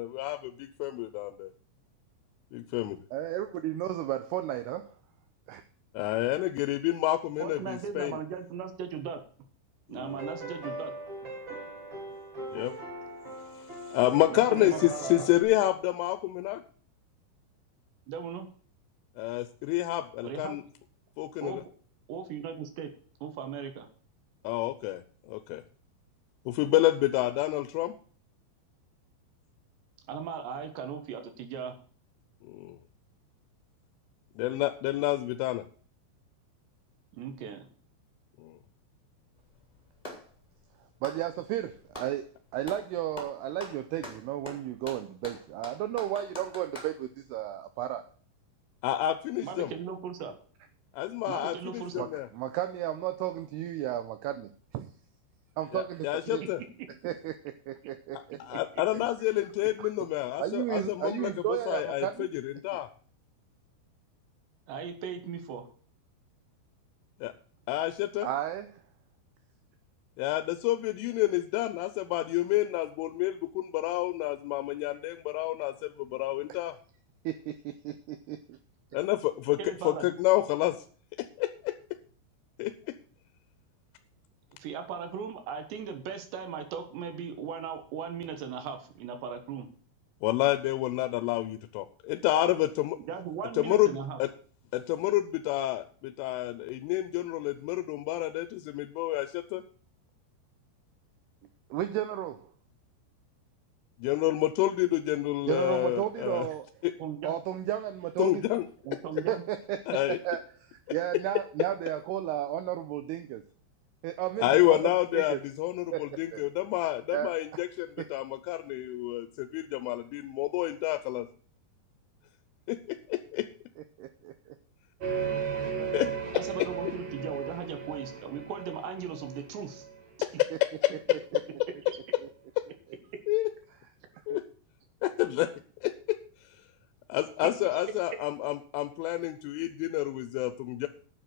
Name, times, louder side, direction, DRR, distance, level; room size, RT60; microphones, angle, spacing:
voice 1, 0.0-1.5 2.5-3.0 5.9-8.2 9.9-10.2 12.5-12.7 13.9-16.6 19.2-20.6 21.2-21.6 24.4-25.6 26.5-27.9 32.4-32.8 34.4-35.6 38.4-38.6 48.8-49.7 50.9-52.3 55.7-56.6 58.1-62.9 67.2-67.3 67.7-68.3 70.2-76.8 78.9-79.6 79.8-80.8 81.2-81.7 82.6-82.9 90.2-93.0 93.6-94.3 94.7-99.6 104.0-106.5 106.8-106.9 108.2-108.7 109.9-110.2 114.4-121.3 122.7-123.5 125.9-126.7 130.2-131.2 132.6-132.7 133.3-133.5 134.3-134.4 135.0-135.5 135.8-136.2 137.1-140.9, left 16 dB, 90° left, 10 dB, 3.2 m, -29 dB
voice 2, 3.1-4.9 5.5-5.6 41.0-42.3 42.5-48.0 51.9-54.9 55.6-56.4 57.0-58.4 59.8-59.9 60.4-62.3 62.7-62.8 68.2-68.8 77.2-78.6 101.7-102.5 105.5-106.7 107.2-108.4 109.3-109.8 110.1-110.4 110.7-113.4 114.0-114.8 115.1-115.4 115.9-116.0 116.3-116.4 117.1-117.6 118.0-118.1 124.0-124.6 125.0-125.5 125.8-125.9 134.3-134.4, right 12 dB, 85° right, 10 dB, 2.3 m, -33 dB
voice 3, 7.4-9.2 9.9-10.9 14.3-15.3 18.1-18.5 20.2-20.6 21.4-21.6 22.1-22.9 23.2-23.9 26.6-26.8 30.1-31.7 37.2-37.7 49.4-50.3 51.3-52.1 64.7-65.6 79.6-80.1 84.6-89.7 93.0-94.2 107.0-107.3 108.8-109.4 126.3-129.9 131.9-132.0, right 7 dB, 70° right, 8 dB, 3.3 m, -38 dB
sound 1, 10.0-15.4, right 1 dB, 25° right, 4.2 m, -40 dB
Clapping, 39.4-40.3 40.9-42.2 42.6-42.9 43.2-47.0, left 1 dB, 15° left, 1.4 m, -43 dB
sound 2, 125.0-130.6, right 6 dB, 50° right, 2.3 m, -35 dB
10.0 x 6.8 x 7.7 m, 0.43 s
omnidirectional pair, 5.5 m